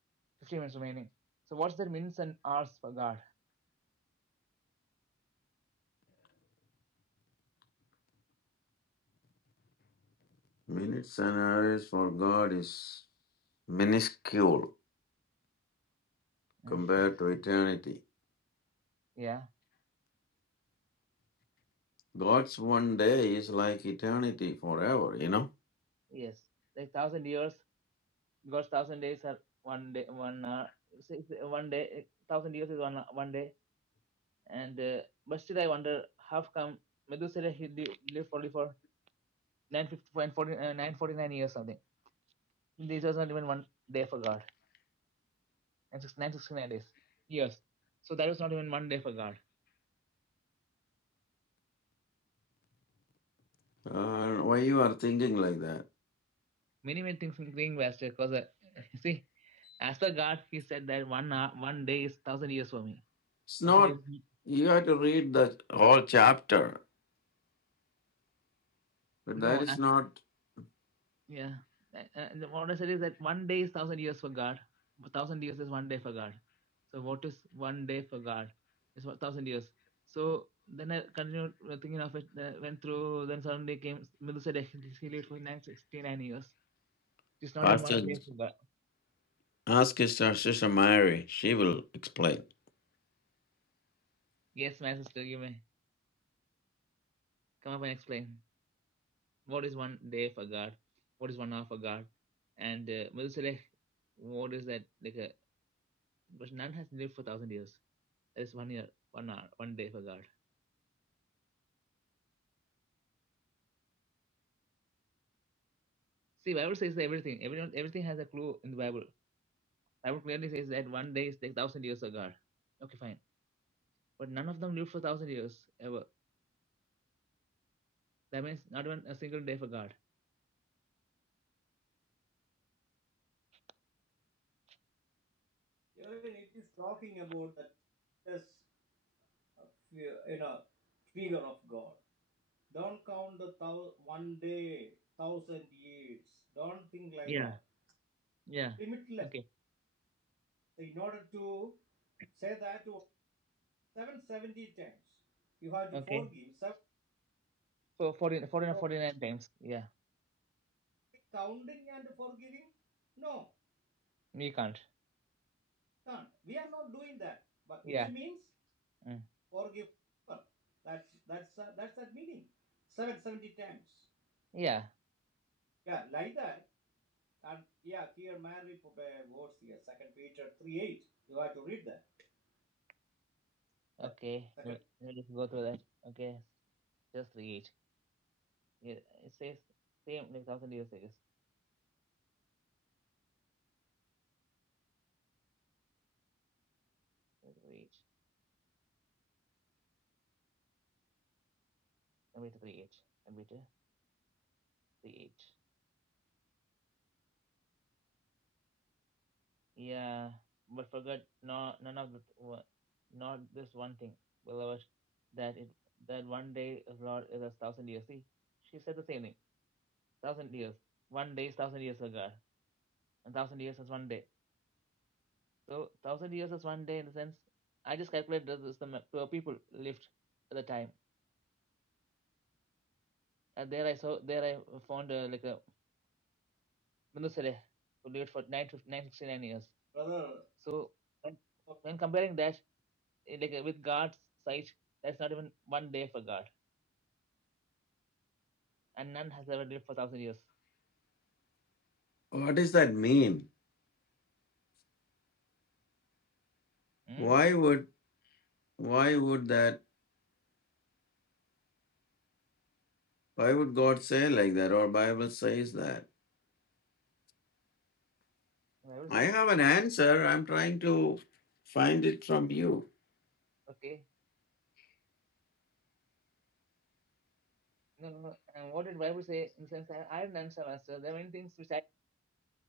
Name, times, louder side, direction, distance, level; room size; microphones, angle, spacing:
voice 1, 0.4-1.1 1.5-3.2 16.6-16.8 19.2-19.5 26.1-26.4 26.8-27.5 28.4-29.4 29.6-32.0 32.3-33.5 34.5-36.8 37.1-38.7 39.7-41.8 42.8-44.5 45.9-46.8 47.3-47.6 48.0-49.4 56.8-59.2 59.8-63.0 63.6-64.2 69.4-69.8 71.3-71.6 71.9-74.6 75.0-76.4 76.9-78.5 79.0-79.7 80.1-86.5 87.4-88.5 94.6-95.6 97.6-98.4 99.5-100.7 101.2-102.0 102.6-103.6 104.2-105.3 106.3-107.7 108.4-110.3 116.5-119.1 120.0-122.3 122.8-123.2 124.2-126.0 128.3-129.9 147.3-147.6 148.5-148.8 155.9-156.3 158.0-159.9 164.3-164.8 167.8-168.1 169.0-169.2 174.5-174.9 184.0-185.8 186.0-186.4 187.1-187.6 188.8-189.6 190.1-191.1 197.4-197.9 202.3-202.9 203.3-203.6 205.0-205.3 209.8-210.4 210.7-212.6 213.1-214.1 214.5-214.8 215.3-215.7 216.1-218.2 218.7-219.3 220.2-220.7 221.1-222.3 223.3-224.2 225.7-227.3 227.8-230.0 230.5-230.9 233.6-235.6 237.1-237.6 238.0-239.6 240.7-240.9 241.2-241.4 241.8-242.6 243.3-244.1 244.5-244.7 245.0-246.5 249.0-250.4 257.1-257.3 268.8-269.3 273.8-274.0 278.0-281.8, right 5 dB, 35° right, 0.3 m, -38 dB
voice 2, 10.7-13.0 13.7-14.7 16.7-18.0 22.1-25.5 53.9-55.8 63.5-63.9 64.5-66.8 69.3-70.1 87.6-88.2 89.7-91.8 92.2-92.4 252.3-253.4 257.2-257.9 258.8-259.8 263.4-266.0 269.1-271.2 271.7-272.8, left 4 dB, 50° left, 0.6 m, -27 dB
voice 3, 136.0-137.7 138.2-138.6 139.6-140.6 141.1-142.0 142.7-147.5 148.8-149.3 150.8-151.8 152.4-153.0 153.9-155.1 155.6-156.8 158.7-158.8 161.3-162.7 163.2-163.5 166.1-167.4 167.7-168.4 169.5-169.9 170.3-170.4 170.8-172.5 172.9-174.1 175.9-176.6 177.4-181.0 181.3-182.0 184.0-184.1 184.6-184.8 239.9-240.5, right 3 dB, 55° right, 1.4 m, -44 dB
10.5 x 4.3 x 3.0 m
head